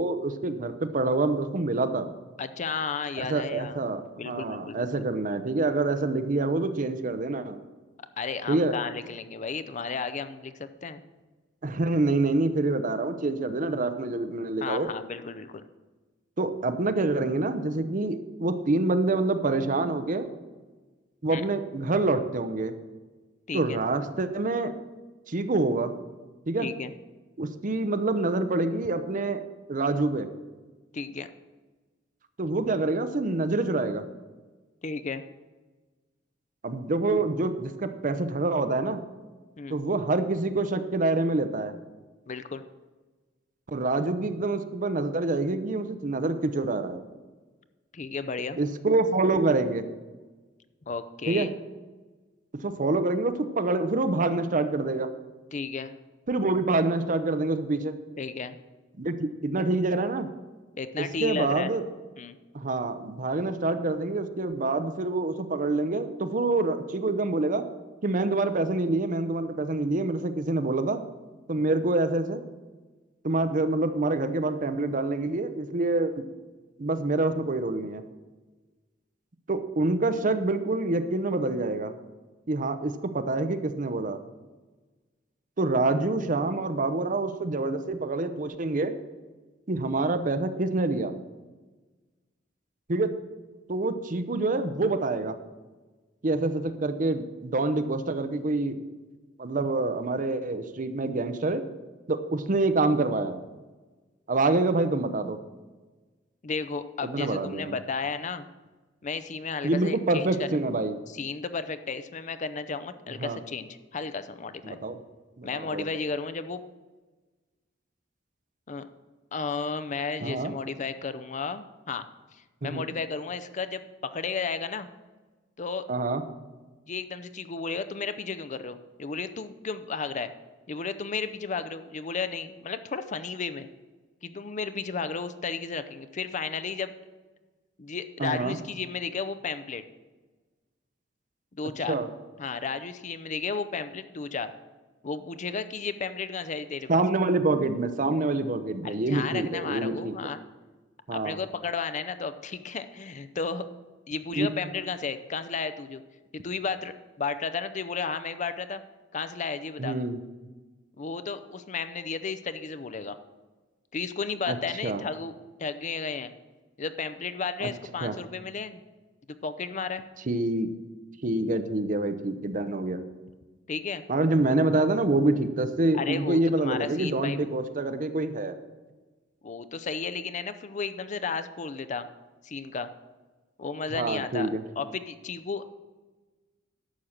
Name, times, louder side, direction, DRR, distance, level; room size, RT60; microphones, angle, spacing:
voice 1, 0.0-2.1 3.2-7.6 8.5-8.7 11.6-14.9 16.4-20.3 21.2-22.7 23.5-24.7 25.3-25.9 26.5-26.7 27.4-29.4 29.7-30.3 32.4-34.0 36.6-39.0 39.7-41.7 43.7-47.0 48.6-49.8 51.3-51.5 52.6-55.1 56.3-58.0 59.0-60.3 61.0-61.8 62.5-67.6 68.0-71.0 71.5-72.4 73.2-76.3 76.8-78.0 79.5-81.9 82.5-84.2 85.6-88.9 89.7-91.1 92.9-93.1 93.7-95.4 96.2-98.8 99.4-101.6 102.1-103.4 104.3-105.4 107.0-107.8 109.6-111.0 113.2-113.4 114.6-115.0 115.4-115.8 120.2-120.5 122.6-122.8 125.9-126.2 138.2-138.6 141.9-142.1 146.9-150.2 151.1-151.4 154.4-154.5 159.8-160.2 164.5-164.6 164.8-165.0 167.6-167.7 168.0-168.1 170.3-170.7 171.2-173.0 174.1-178.6 183.9-184.6, right 2 dB, 45° right, 10 dB, 0.8 m, -26 dB
voice 2, 2.4-3.8 4.2-4.9 8.2-11.0 14.6-15.6 21.3-21.4 23.5-23.8 26.6-26.9 30.9-31.3 34.8-35.2 39.6-39.8 42.3-42.6 47.9-48.6 50.9-51.5 55.5-55.9 58.2-58.6 60.8-61.7 62.2-62.4 106.4-108.5 109.0-110.6 111.1-114.8 115.4-116.6 118.7-118.9 119.3-122.0 122.6-124.9 125.6-125.9 126.9-130.3 130.7-133.7 134.2-136.9 137.8-139.8 141.5-142.0 142.4-144.5 145.0-147.0 148.8-150.4 151.1-153.7 154.1-156.0 156.3-158.8 159.1-160.0 161.0-163.2 163.9-165.3 165.6-166.3 166.8-168.8 169.3-170.0 173.7-174.0 175.9-177.4 179.4-182.1 182.4-182.9 183.6-184.5 184.8-185.6, left 5 dB, 40° left, 12 dB, 0.6 m, -33 dB
11.5 x 7.4 x 6.5 m, 1.2 s
head